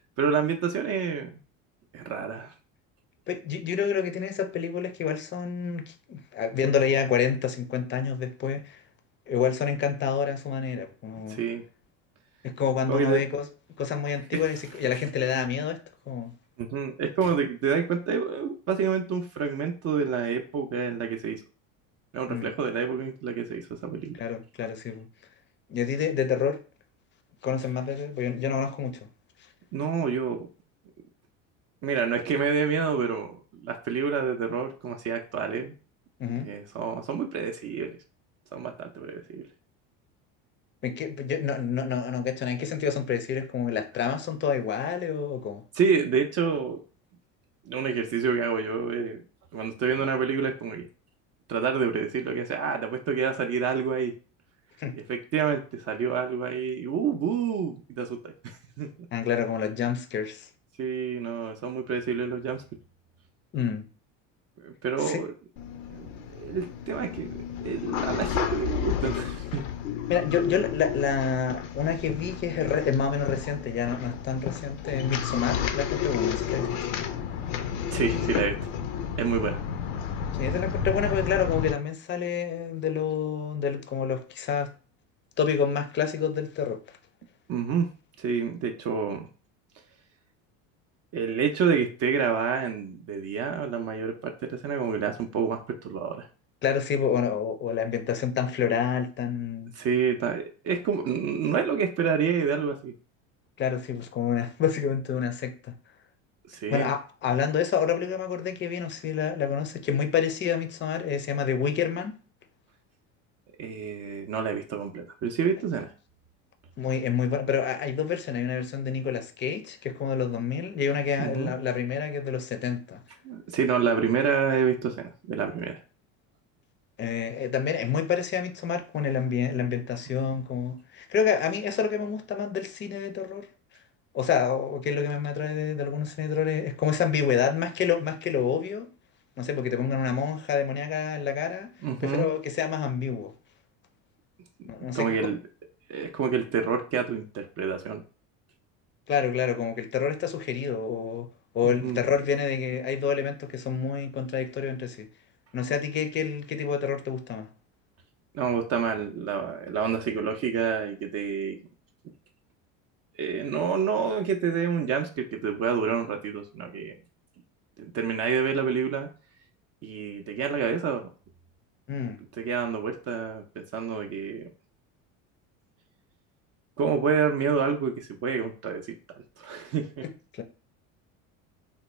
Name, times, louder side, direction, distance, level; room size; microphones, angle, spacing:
voice 1, 0.2-1.4 1.9-2.5 11.3-11.6 12.9-13.2 14.3-14.4 16.6-21.4 22.1-24.1 29.7-30.5 31.8-35.7 36.4-37.9 38.5-39.5 45.7-46.8 47.7-49.2 49.5-50.8 51.5-54.1 54.9-58.9 60.8-62.6 64.6-65.3 65.9-66.1 66.3-67.3 67.6-69.6 77.9-78.5 79.2-79.6 87.5-87.9 88.2-89.3 91.1-96.3 99.8-102.9 106.5-106.9 113.6-115.9 121.2-121.5 123.2-125.8 141.8-142.3 144.9-145.4 145.9-148.0 151.6-152.0 158.3-161.6 163.2-166.9 167.8-169.1 169.8-171.1 172.4-174.5 176.8-178.8 179.2-180.1, right 6 dB, 40° right, 0.5 m, -28 dB
voice 2, 3.3-8.8 9.3-11.4 12.4-13.4 13.8-15.8 16.1-16.3 22.3-22.5 24.2-25.1 25.7-26.6 27.4-29.0 36.2-36.5 40.8-45.6 54.8-55.0 59.1-60.5 63.5-63.8 65.0-65.2 70.1-76.8 80.4-84.7 85.4-86.8 96.6-99.7 103.6-105.7 106.7-112.1 116.8-123.0 127.0-133.5 134.1-138.9 139.4-141.7 142.0-143.3 144.6-145.1 149.1-151.3 151.5-155.1 155.5-157.5 171.9-172.2 180.4-180.5, left 7 dB, 30° left, 0.5 m, -28 dB
sound 1, 65.6-81.7, left 8 dB, 75° left, 0.5 m, -31 dB
3.4 x 2.2 x 3.0 m
supercardioid pair, 95°, 39 cm